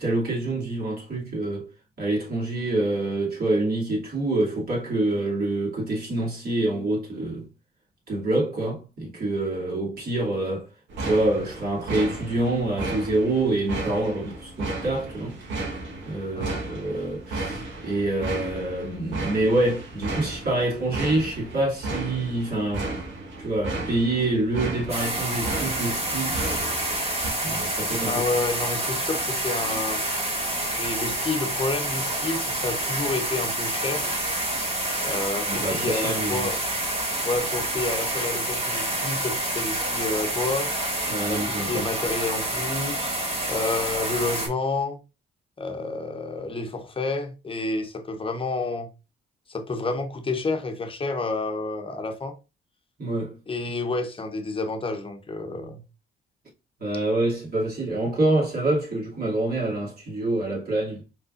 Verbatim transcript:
tu as l'occasion de vivre un truc, heu, à l'étranger, heu, tu vois, unique et tout, heu, faut pas que, heu, le côté financier, en gros, te te bloque, quoi et que, heu, au pire, heu, tu vois, je ferai un prêt étudiant à taux zéro et mes parents leur rembourseront plus tard, tu vois? Heu et hem, mais ouais, du coup, si je pars à l'étranger, je sais pas si enfin, tu vois, payer le départ à l'étranger plus le ski, heu, ça peut être un Ah peu ouais, ouais, non, mais c'est sûr que c'est un et le ski, le problème du ski, c'est que ça a toujours été un peu cher. Heu, même bah, si à chaque fois possible. ouais, faut payer à la fois la location du ski, toi tu fais les skis, heu, à toi, heu, Ouais, tout ce qui est d'accord. matériel en plus, heu, le logement, heu, les forfaits et ça peut vraiment ça peut vraiment coûter cher et faire cher, heu, à la fin Ouais. et ouais, c'est un des désavantages donc heu Bah, ouais, c'est pas facile et encore ça va parce que du coup ma grand-mère elle a un studio à La Plagne.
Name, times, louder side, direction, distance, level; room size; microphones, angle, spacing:
voice 1, 0.0-1.7 2.0-7.5 8.1-10.7 11.0-15.4 16.1-22.9 23.4-26.8 27.4-28.2 35.4-36.5 41.1-41.9 53.0-53.4 56.8-61.0, right 2 dB, 50° right, 2.6 m, -26 dB
sound 1, 10.9-27.3, right 2 dB, 70° right, 1.4 m, -34 dB
sound 2, 24.9-44.5, right 1 dB, 30° right, 2.1 m, -28 dB
voice 2, 28.1-30.0 30.6-34.1 35.0-36.7 37.2-40.7 41.3-43.1 43.5-45.0 45.6-48.9 49.5-52.3 53.5-55.8, left 3 dB, 25° left, 1.0 m, -29 dB
5.3 x 3.6 x 2.6 m
cardioid pair, 90°, 20 cm